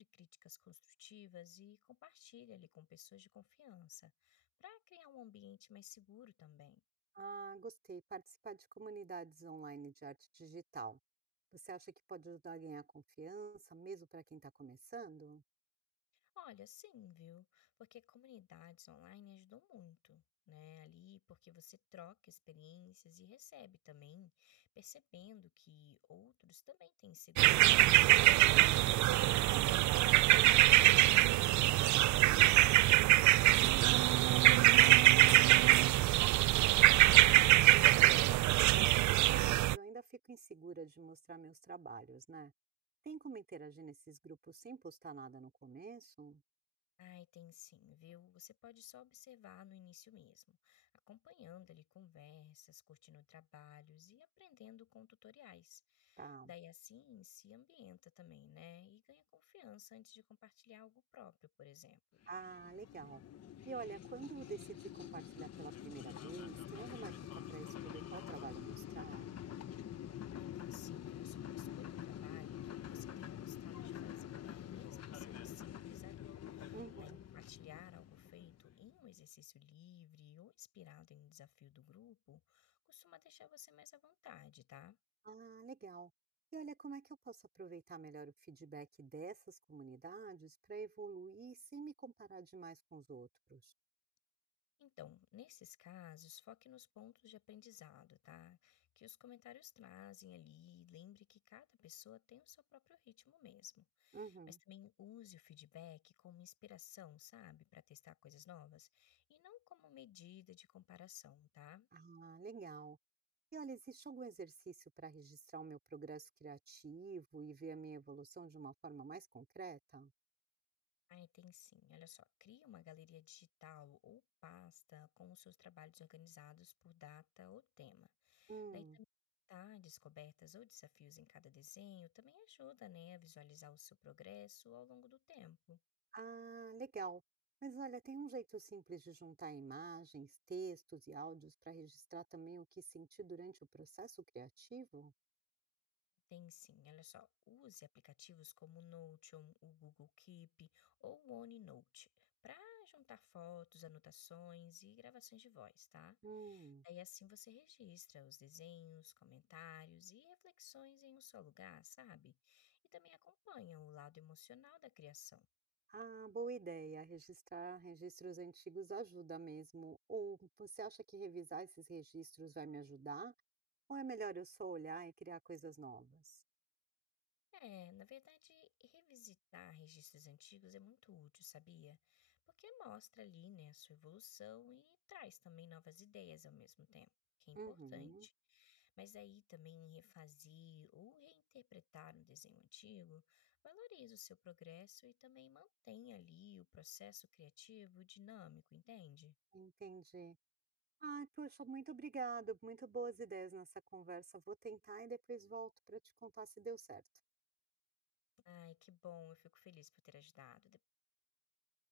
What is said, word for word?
sobre críticas construtivas e compartilhe ali com pessoas de confiança, para criar um ambiente mais seguro também. Ah, gostei. Participar de comunidades online de arte digital. Você acha que pode ajudar a ganhar confiança, mesmo para quem está começando? Olha, sim, viu? Porque comunidades online ajudam muito, né? Ali, porque você troca experiências e recebe também, percebendo que outros também têm segurança para compartilhar as ideias. Eu ainda fico insegura de mostrar meus trabalhos, né? Tem como interagir nesses grupos sem postar nada no começo? Ai, tem sim, viu? Você pode só observar no início mesmo, acompanhando ali conversas, curtindo trabalhos e aprendendo com tutoriais. Tá. Daí assim se ambienta também, né? E ganha confiança antes de compartilhar algo próprio, por exemplo. Ah, legal. E olha, quando eu decidi compartilhar pela primeira vez, tem alguma dica para escolher qual trabalho mostrar? Ai, tem sim, viu? Só escolha um trabalho que você tenha gostado de fazer, mesmo que seja simples ali. Daí Uhum. compartilhar algo feito em um exercício livre ou inspirado em um desafio do grupo costuma deixar você mais à vontade, tá? Ah, legal. E olha, como é que eu posso aproveitar melhor o feedback dessas comunidades para evoluir sem me comparar demais com os outros? Então, nesses casos, foque nos pontos de aprendizado, tá? Que os comentários trazem ali. Lembre que cada pessoa tem o seu próprio ritmo mesmo. Mas Uhum. também use o feedback como inspiração, sabe? Para testar coisas novas. E não como medida de comparação, tá? Ah, legal. E olha, existe algum exercício para registrar o meu progresso criativo e ver a minha evolução de uma forma mais concreta? Ai, tem sim. Olha só, cria uma galeria digital ou pasta com os seus trabalhos organizados por data ou tema. Daí Hum. também tá, descobertas ou desafios em cada desenho também ajuda, né, a visualizar o seu progresso ao longo do tempo. Ah, legal. Mas olha, tem um jeito simples de juntar imagens, textos e áudios para registrar também o que senti durante o processo criativo? Tem sim, olha só, use aplicativos como o Notion, o Google Keep ou o OneNote para juntar fotos, anotações e gravações de voz, tá? Hum. Daí assim você registra os desenhos, comentários e reflexões em um só lugar, sabe? E também acompanha o lado emocional da criação. Ah, boa ideia. Registrar registros antigos ajuda mesmo. Ou você acha que revisar esses registros vai me ajudar? Ou é melhor eu só olhar e criar coisas novas? É, na verdade, revisitar registros antigos é muito útil, sabia? Porque mostra ali, né, a sua evolução e traz também novas ideias ao mesmo tempo, que é Uhum. importante. Mas aí também refazer ou reinterpretar um desenho antigo valoriza o seu progresso e também mantém ali o processo criativo dinâmico, entende? Entendi. Ai, poxa, muito obrigada. Muito boas ideias nessa conversa. Vou tentar e depois volto para te contar se deu certo. Ai, que bom, eu fico feliz por ter ajudado.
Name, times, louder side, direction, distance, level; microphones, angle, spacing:
voice 1, 0.0-6.8 16.4-28.9 29.2-35.9 47.0-62.0 70.3-85.0 94.8-111.9 121.1-129.0 129.5-135.8 146.3-165.5 177.5-187.1 187.4-199.3 208.4-210.9, left 12 dB, 80° left, 6.6 m, -57 dB
voice 2, 7.1-11.0 11.5-15.4 28.9-29.2 36.3-42.5 43.0-46.4 56.2-56.5 62.3-63.2 63.6-67.2 67.5-69.4 76.7-77.2 85.3-86.1 86.5-93.7 104.1-104.6 111.9-113.0 113.5-120.1 128.5-129.0 136.1-137.2 137.6-145.1 156.2-156.8 165.9-173.3 173.9-176.4 187.5-188.3 199.5-200.4 201.0-207.0, right 4 dB, 30° right, 4.0 m, -49 dB
sound 1, 27.4-39.8, right 16 dB, 70° right, 0.5 m, -25 dB
sound 2, 62.2-78.9, left 10 dB, 55° left, 1.3 m, -47 dB
cardioid pair, 90°, 30 cm